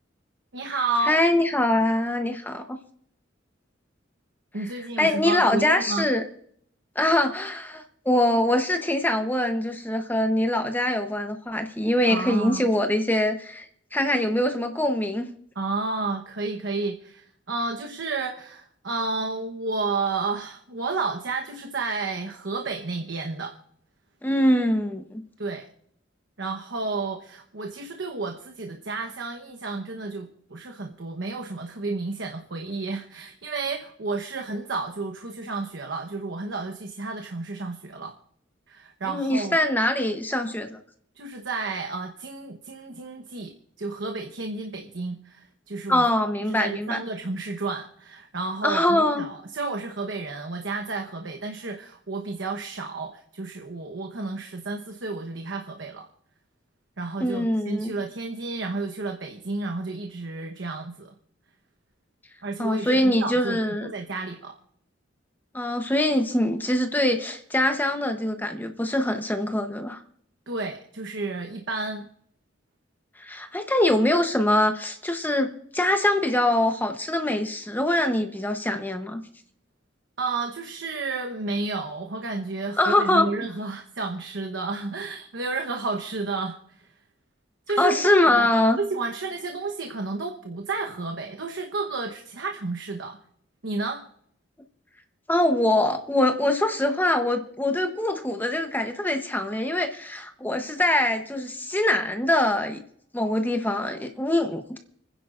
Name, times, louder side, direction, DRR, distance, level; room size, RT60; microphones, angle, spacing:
voice 1, 0.5-1.2 4.5-6.1 12.0-12.7 15.6-23.5 25.4-25.7 26.4-38.1 38.7-39.6 41.2-46.1 46.4-56.1 57.0-61.1 62.4-64.5 70.5-72.1 80.2-86.6 87.7-88.5 88.8-93.2 93.6-94.0, right 3 dB, 75° right, 4 dB, 1.1 m, -31 dB
voice 2, 1.1-2.6 5.0-6.2 7.0-13.7 13.9-15.3 24.2-25.2 39.1-40.8 45.9-47.0 48.6-49.2 57.2-57.9 62.6-63.9 65.5-70.0 73.2-79.2 82.8-83.3 87.8-88.8 95.3-102.8 103.1-104.8, left 1 dB, 10° left, 5 dB, 0.9 m, -23 dB
30.0 x 10.5 x 2.5 m, 0.65 s
head